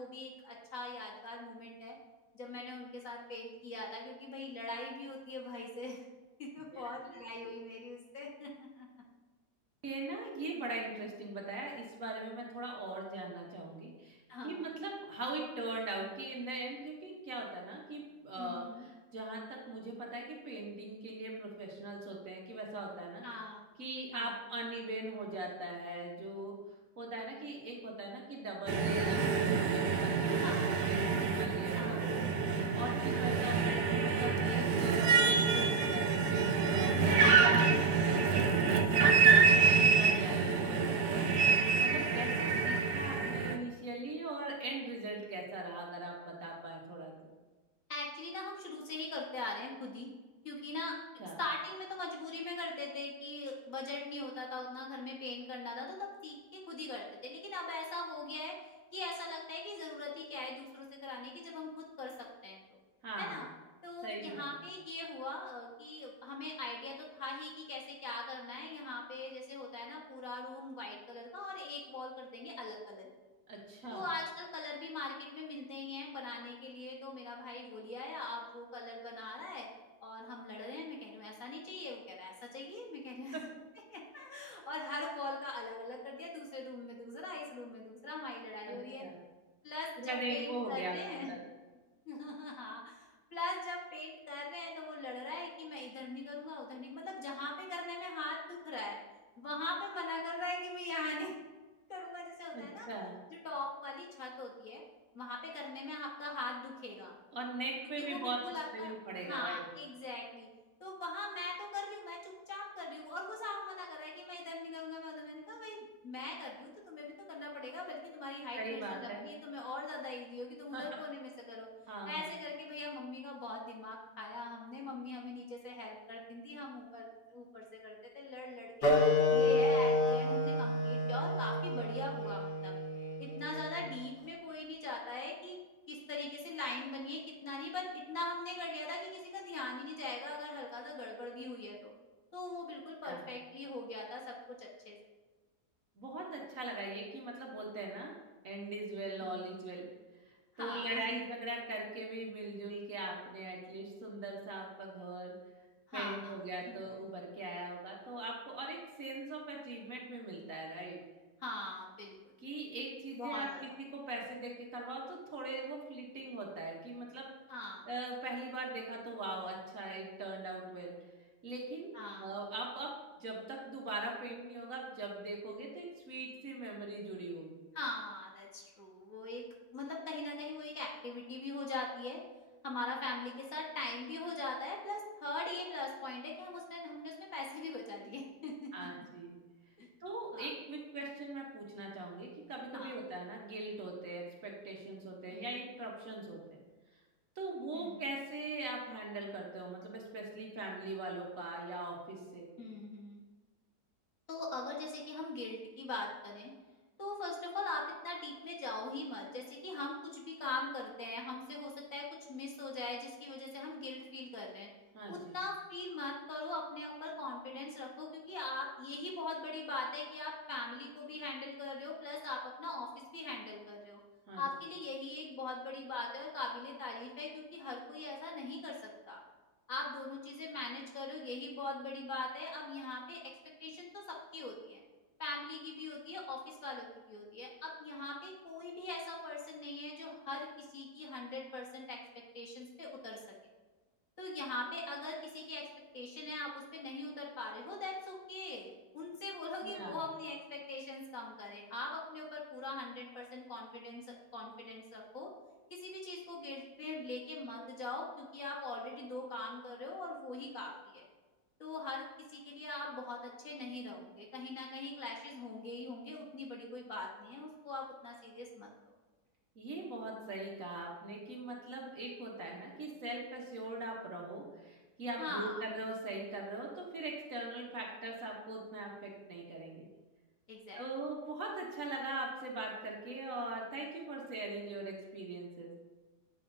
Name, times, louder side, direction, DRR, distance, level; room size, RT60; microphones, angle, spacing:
voice 1, 0.0-2.0 2.3-6.0 6.4-8.9 14.3-14.7 18.4-18.8 23.2-23.6 24.1-24.3 30.4-30.8 31.7-32.1 33.1-33.3 39.2-39.5 47.9-50.1 50.4-51.0 51.4-62.6 63.2-63.5 63.8-73.1 73.9-79.7 80.0-83.4 83.9-89.0 89.6-91.3 92.1-99.0 99.4-101.3 101.9-102.9 103.4-104.8 105.1-107.1 108.0-108.9 109.2-110.5 110.8-121.7 122.0-128.9 129.3-132.8 133.2-135.6 135.9-141.9 142.3-145.0 149.2-149.4 150.5-151.2 155.9-156.4 156.7-156.8 161.4-162.1 163.1-163.6 167.5-167.9 171.9-172.3 177.7-179.4 179.7-182.2 182.6-188.9 189.8-189.9 190.3-190.5 192.7-193.0 195.3-195.6 197.7-198.0 202.6-203.2 204.3-206.5 207.0-214.7 215.1-224.0 224.4-229.2 229.7-233.2 233.6-234.8 235.2-242.0 242.3-243.2 244.2-245.7 245.9-255.3 255.7-261.0 261.6-268.7 275.2-275.6 280.5-280.8, left 2 dB, 55° left, -2 dB, 1.4 m, -42 dB
voice 2, 9.8-23.4 23.8-26.5 27.0-38.7 39.0-47.1 51.2-51.4 63.0-63.4 64.0-64.5 73.5-74.1 83.3-83.4 88.6-89.2 90.0-91.4 102.5-103.2 107.3-108.4 108.7-109.7 118.5-119.2 120.7-120.8 121.9-122.3 143.0-143.3 146.0-148.1 148.4-149.9 150.2-155.3 155.9-161.0 162.4-167.3 167.9-170.9 171.4-172.9 173.2-177.6 188.7-189.4 190.0-196.6 197.4-202.5 214.9-215.3 224.3-224.4 249.6-250.0 269.6-279.9 280.8-285.7, right 2 dB, 60° right, -1 dB, 1.3 m, -41 dB
sound 1, 28.7-43.6, right 5 dB, 85° right, 1.2 m, -27 dB
Wind instrument woodwind instrument, 128.8-133.9, left 2 dB, 80° left, 1.8 m, -30 dB
8.5 x 4.9 x 2.6 m, 1.2 s
omnidirectional pair, 1.8 m